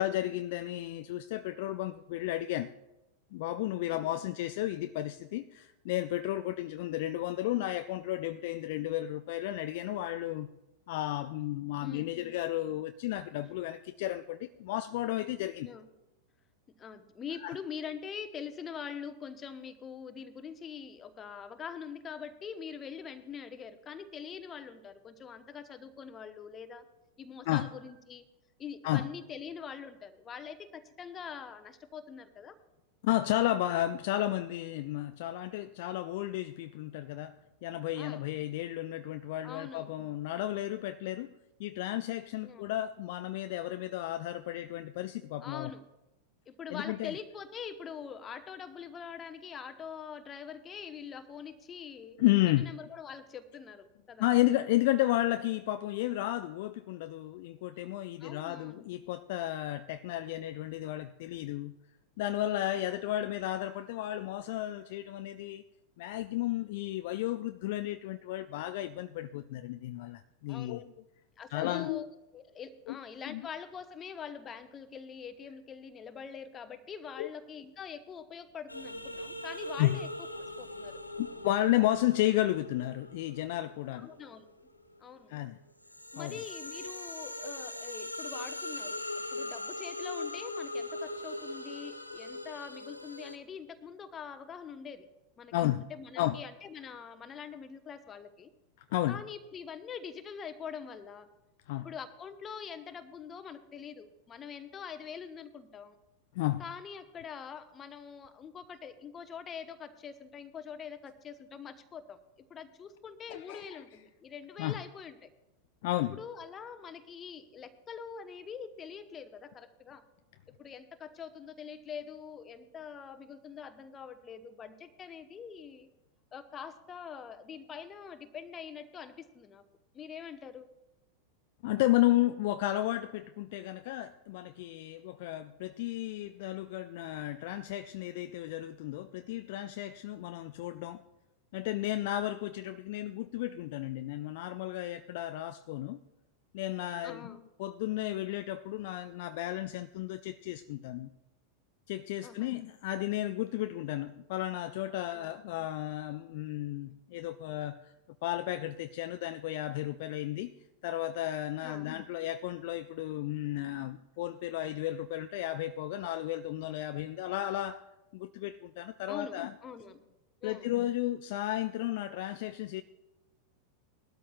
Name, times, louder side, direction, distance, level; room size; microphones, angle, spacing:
voice 1, 0.0-2.7 3.3-10.5 10.9-15.7 17.4-17.5 27.5-27.7 28.8-29.1 33.0-37.4 37.6-41.3 41.6-45.7 46.7-47.1 52.2-52.7 54.2-61.8 62.2-65.6 66.0-70.9 71.5-72.0 72.9-73.0 73.3-73.4 77.2-77.3 79.8-80.0 81.2-84.1 85.3-85.6 86.2-86.3 95.5-95.9 96.2-96.4 98.9-99.2 101.7-101.9 106.3-106.6 113.3-113.8 114.6-114.8 115.8-116.2 131.6-141.0 141.5-146.0 146.5-151.1 151.9-157.9 158.2-160.5 160.8-167.8 168.1-169.5 170.4-172.8, left 15 dB, 50° left, 0.4 m, -33 dB
voice 2, 16.8-26.9 27.2-28.2 28.6-32.6 38.0-38.2 39.4-39.9 42.4-42.7 45.4-45.8 46.5-52.2 52.5-54.3 58.2-58.8 62.9-63.0 70.5-70.8 71.4-72.1 72.3-80.1 80.4-81.0 84.0-84.4 85.0-85.3 86.1-89.1 89.3-95.0 95.4-95.5 95.9-98.5 99.1-101.3 101.8-106.0 106.6-112.2 112.5-115.3 116.1-120.0 120.5-125.9 126.3-129.6 129.9-130.7 147.0-147.4 152.2-152.5 155.1-155.3 161.6-161.9 169.1-170.0 170.4-170.7, left 7 dB, 25° left, 0.9 m, -44 dB
sound 1, 78.7-85.1 85.5-93.4, left 2 dB, 85° left, 0.8 m, -41 dB
20.5 x 12.5 x 2.4 m
figure-of-eight pair, 90°, 0 cm